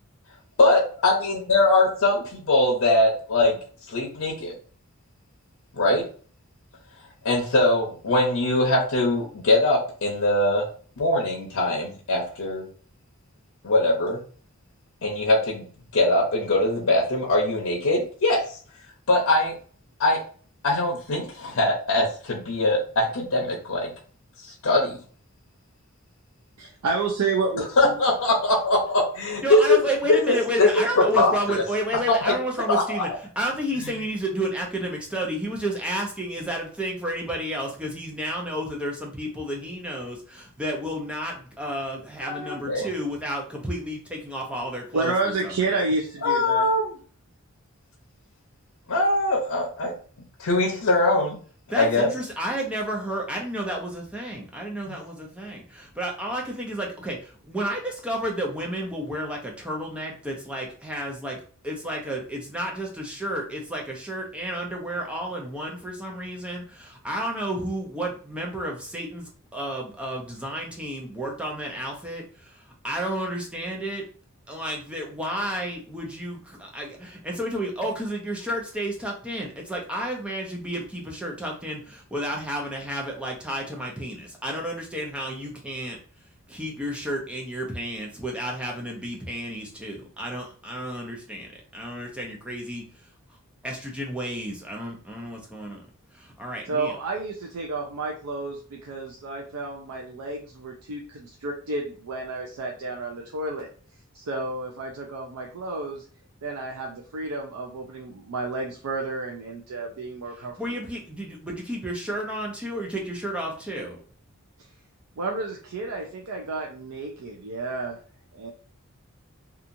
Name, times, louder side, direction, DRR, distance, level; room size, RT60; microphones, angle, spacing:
voice 1, 0.6-3.6 3.9-4.5 5.7-6.0 7.2-10.6 11.0-12.7 13.6-14.2 15.0-15.6 15.9-18.4 19.1-19.5 20.0-20.2 20.6-23.9 24.4-24.9 27.8-29.8 30.1-30.7 31.2-31.3 32.3-32.4 32.7-33.0 42.2-42.9 46.2-46.9 48.9-49.9 50.4-51.4 51.8-52.1 54.9-55.0, left 2 dB, 85° left, -2 dB, 0.7 m, -22 dB
voice 2, 26.6-28.0 44.9-46.7 96.7-103.7 104.1-106.0 106.4-110.8 115.2-118.0 118.3-118.5, right 3 dB, 85° right, 0 dB, 0.5 m, -30 dB
voice 3, 29.4-33.1 33.4-45.1 45.4-45.7 51.7-74.1 74.5-86.0 86.5-93.1 93.6-95.8 96.1-97.0 110.6-114.0, right 1 dB, 5° right, -1 dB, 0.6 m, -31 dB
2.8 x 2.4 x 2.5 m, 0.44 s
head